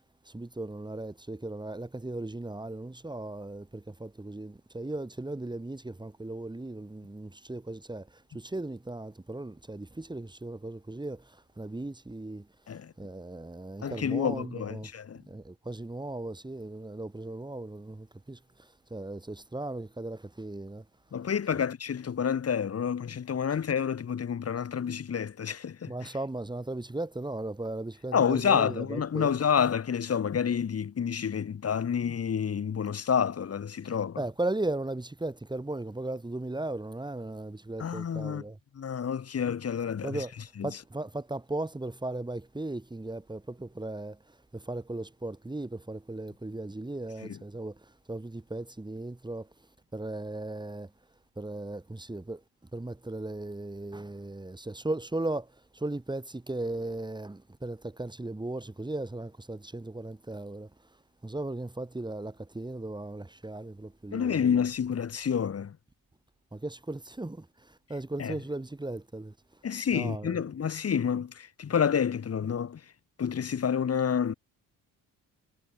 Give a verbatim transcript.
subito non l'ha retto, cioè che era la, la catena originale, non so eh, perché ha fatto così. Cioè io ce ne ho degli amici che fanno quei lavori lì, non, non succede quasi, cioè succede ogni tanto, però cioè, è difficile che succeda una cosa così, una bici Eh, eh, in anche nuovo, co- carbonio, cioè, eh, quasi nuova, sì, l'avevo presa nuova, non, non capisco. Cioè, è strano che cade la catena. ma poi hai pagato centoquaranta euro, no? Con centoquaranta euro ti potevi comprare un'altra bicicletta. Cioè. Ma insomma, se è un'altra bicicletta no, la, la bicicletta No, che hai usata, una, una dopo. usata, che ne so, magari di quindici venti anni in buono stato, la si trova. Eh, quella lì era una bicicletta in carbonio che ho pagato duemila euro, non è una bicicletta del Ah, cavolo. ah, ok, ok, allora adesso Proprio ha fat- senso. fa- fatta apposta per fare bikepacking, eh, per- proprio per, per fare quello sport lì, per fare quelle- quei viaggi lì, eh, Sì. cioè, c'avevo- c'avevo tutti i pezzi dentro per, eh, per, eh, come si dice, per- per mettere le, cioè, so- solo, solo i pezzi che, per attaccarci le borse, così eh, saranno costati centoquaranta euro. Non so perché infatti la, la catena dovevamo lasciare proprio Non lì. avevi un'assicurazione? Ma che assicurazione? L'assicurazione Eh, sulla bicicletta adesso. eh sì, No, no. quando- ma sì, ma tipo la Decathlon, no? Potresti fare una,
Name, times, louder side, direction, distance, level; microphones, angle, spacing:
voice 1, 0.2-12.5 13.0-14.9 15.2-20.9 25.9-29.3 34.2-38.6 40.0-40.3 40.6-49.5 49.9-50.9 51.4-52.4 52.7-60.7 61.2-64.5 66.5-69.3 69.9-70.4, right 2 dB, 10° right, 6.0 m, -37 dB
voice 2, 13.8-15.2 21.1-25.9 28.1-34.2 37.8-38.4 38.8-40.2 40.6-40.7 47.3-47.4 64.1-65.8 68.2-68.3 69.6-72.8 73.2-74.3, left 7 dB, 40° left, 2.0 m, -29 dB
cardioid pair, 130°, 37 cm